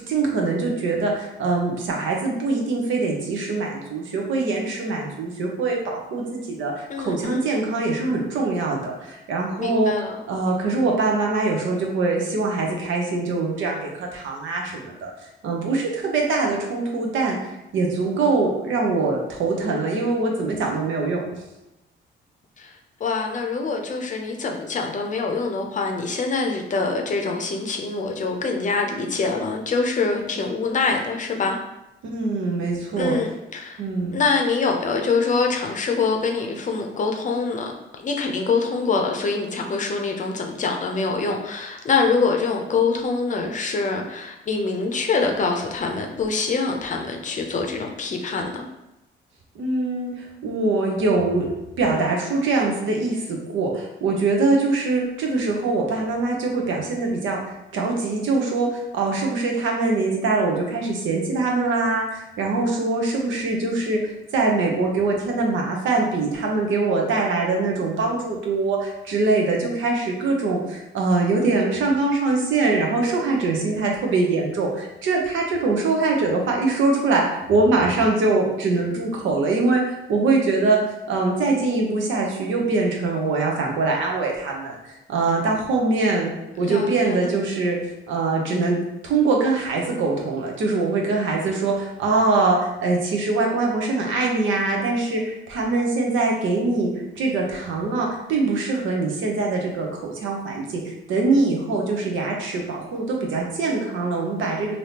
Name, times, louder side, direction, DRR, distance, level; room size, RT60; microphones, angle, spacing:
voice 1, 0.1-9.9 10.3-15.1 15.4-17.4 17.7-21.2 32.0-33.2 33.8-34.2 49.5-51.5 51.8-57.4 57.7-80.8 81.1-86.3 86.6-87.8 88.1-88.8 89.0-104.7, right 3 dB, 80° right, 0 dB, 0.8 m, -23 dB
voice 2, 6.9-7.4 9.6-10.2 22.6-31.6 33.0-33.8 34.1-37.7 38.0-48.6 86.7-87.3, left 4 dB, 40° left, 2 dB, 0.6 m, -24 dB
3.4 x 2.7 x 2.8 m, 0.95 s
cardioid pair, 90°, 20 cm